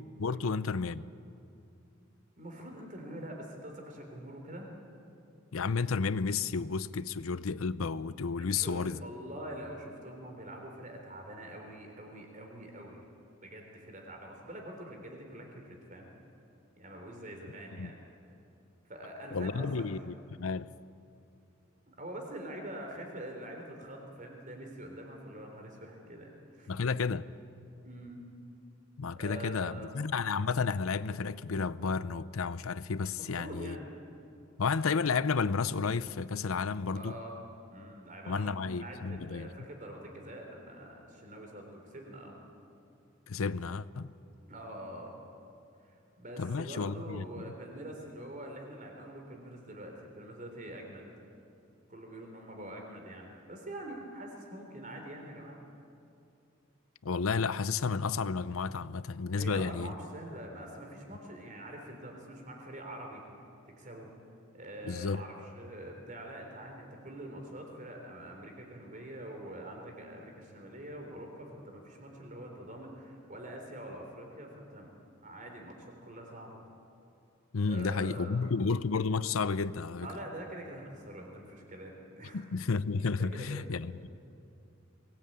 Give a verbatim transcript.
بورتو وانتر ميامي. المفروض انتر ميامي، بس ده سقف الجمهور وكده. يا عم انتر ميامي ميسي وبوسكيتس وجوردي ألبا و- ولويس بص سواريز. والله لو شفتهم بيلعبوا فرقه تعبانه قوي قوي قوي قوي. بجد فرقه تعبانه، خد بالك برضه الرجاله دي كلها كبرت، فاهم؟ يعني ما بقوش زي زمان يعني. فانا فاهم والله قصدك. مش عارف. هو بس اللعيبه خايفه، اللعيبه تتخض، فاهم؟ تلاقي ميسي قدامها في اللي هو نهار اسود كده. ما كده كده. امم. ما كده كده بس احنا آه. يعني عامة احنا لعبنا فرق كبيرة في بايرن وبتاع ومش عارف ايه، بس برضه يعني يعني. هو احنا تقريبا لعبنا بالميراس قريب في كأس العالم برضو. اه. امم عملنا لعبناهم معاه ايه؟ عادي في كسبنا ال... باين. فاكر ضربات الجزاء لما الشناوي صد وكسبنا، اه. كسبنا ها؟ اه. آه. طب بس ماشي والله برضه يعني. بالميراس اللي هو اللي احنا لعبناهم غير بالميراس دلوقتي، بالميراس دلوقتي اجمد. كله بيقول ان هم بقوا اجمد يعني، بس يعني حاسس ممكن عادي يعني يا جماعه. والله لا، حاسسها من اصعب المجموعات عامة بالنسبة هي اه مش يعني. سهله، بس ما فيش ماتش يعني، عارف انت بس مش معاك فريق عربي تكسبه. آه ما بالظبط. اعرفش آه بتاع، لا انت عادي، انت كل الماتشات فرق امريكا الجنوبيه وعندك امريكا الشماليه واوروبا، فانت ما فيش ماتش اللي هو انت ضامن، ولا اسيا ولا افريقيا، فانت عادي الماتشات كلها صعبه. ف امم ده حقيقي، وبورتو بورتو برضو ماتش صعب جدا على اه لا فكرة. ده كده كده هنخسره، مفيش كلام. ده كده كده. يعني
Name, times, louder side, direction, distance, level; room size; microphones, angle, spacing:
voice 1, 0.2-1.0 5.5-9.0 17.8-17.9 19.3-20.7 26.7-27.3 29.0-33.8 34.6-37.2 38.3-39.5 43.3-44.1 46.4-47.4 57.0-59.9 64.8-65.2 77.5-80.1 82.3-84.1, left 5 dB, 85° left, 0.6 m, -32 dB
voice 2, 2.4-4.7 8.4-13.1 13.4-16.1 16.8-18.0 18.8-19.8 21.9-26.7 27.8-28.2 29.1-29.9 33.2-33.9 36.9-37.4 37.7-42.4 44.5-45.2 45.8-51.1 51.9-55.6 59.4-63.2 63.8-64.1 64.5-74.9 75.2-76.6 77.6-78.6 80.0-82.4 83.2-83.6, right 1 dB, 40° right, 3.9 m, -45 dB
22.0 x 17.5 x 8.9 m
head